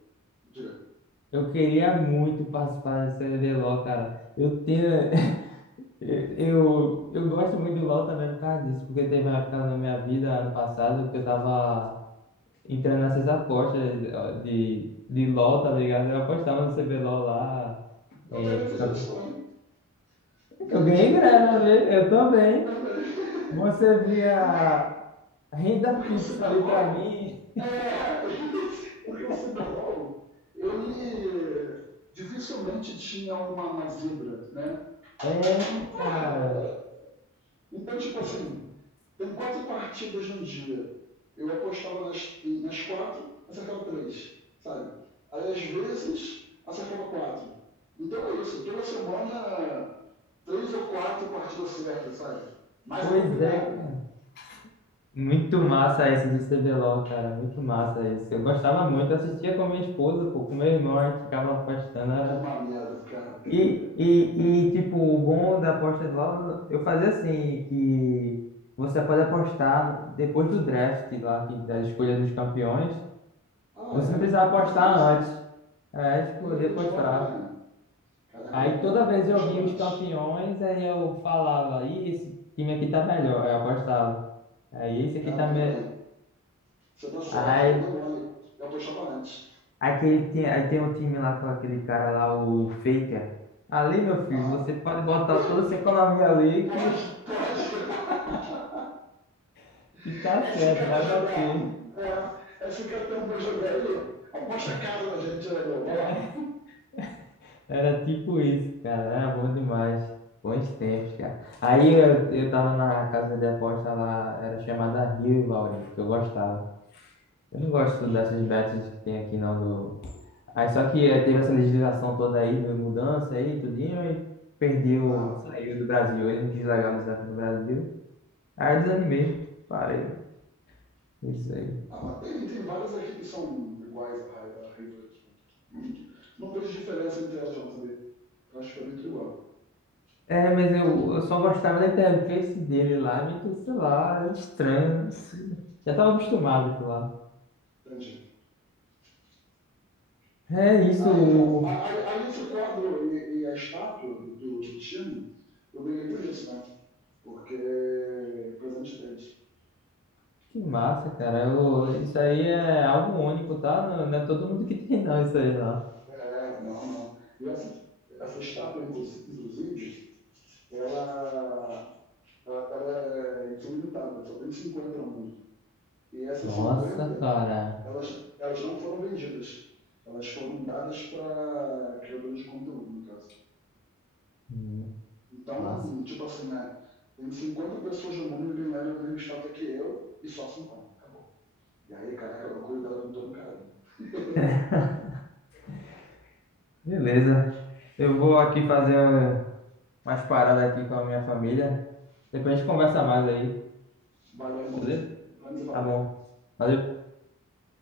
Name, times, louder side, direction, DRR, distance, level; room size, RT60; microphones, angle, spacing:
voice 1, 0.4-0.8 18.3-19.4 20.6-21.6 22.6-23.6 24.1-24.8 25.9-27.0 27.6-30.1 30.5-31.8 32.1-37.0 37.7-38.7 39.2-40.9 41.4-44.3 44.6-44.9 45.3-47.5 48.0-50.0 50.5-52.5 52.8-53.9 57.0-57.2 62.2-63.9 73.7-75.4 76.4-77.5 78.3-80.0 85.2-85.9 87.0-89.6 94.3-94.7 95.3-95.7 96.7-99.0 99.9-101.6 101.9-106.5 117.9-118.2 125.1-125.4 131.9-135.1 135.7-138.0 138.5-139.4 147.8-148.2 151.0-155.2 155.7-156.7 157.2-159.3 161.8-162.0 166.1-167.8 168.1-170.0 170.4-171.9 172.2-175.3 176.1-177.3 177.8-179.6 180.0-183.3 185.3-186.7 187.2-191.2 191.9-194.5 204.2-205.0 205.4-205.9, equal, 5° right, -13 dB, 1.0 m, -34 dB
voice 2, 1.3-4.1 4.4-5.6 6.0-11.9 12.7-14.8 15.1-17.8 18.3-18.9 20.7-22.7 23.5-24.8 25.5-27.3 35.2-35.7 36.0-36.5 38.2-38.3 53.0-54.0 54.4-54.6 55.1-62.4 63.5-68.4 68.8-72.9 73.9-75.2 75.9-77.2 78.5-82.2 82.6-84.2 84.7-85.7 87.3-87.8 89.8-93.3 93.7-94.6 94.8-97.0 100.0-101.7 105.8-106.2 106.9-107.1 107.4-110.0 110.4-116.6 117.5-120.1 120.5-124.2 124.6-127.9 128.6-129.4 129.7-130.2 131.2-131.8 140.3-145.6 145.9-147.1 150.5-151.7 160.5-165.8 176.4-177.8 184.5-184.9 185.6-185.8 194.4-195.2 195.7-196.0 196.8-197.5 198.0-199.4 200.1-201.8 202.3-203.6 204.8-205.0 205.7-206.0 206.6-206.8, left 2 dB, 45° left, 0 dB, 0.4 m, -24 dB
4.3 x 2.3 x 2.5 m, 0.85 s
head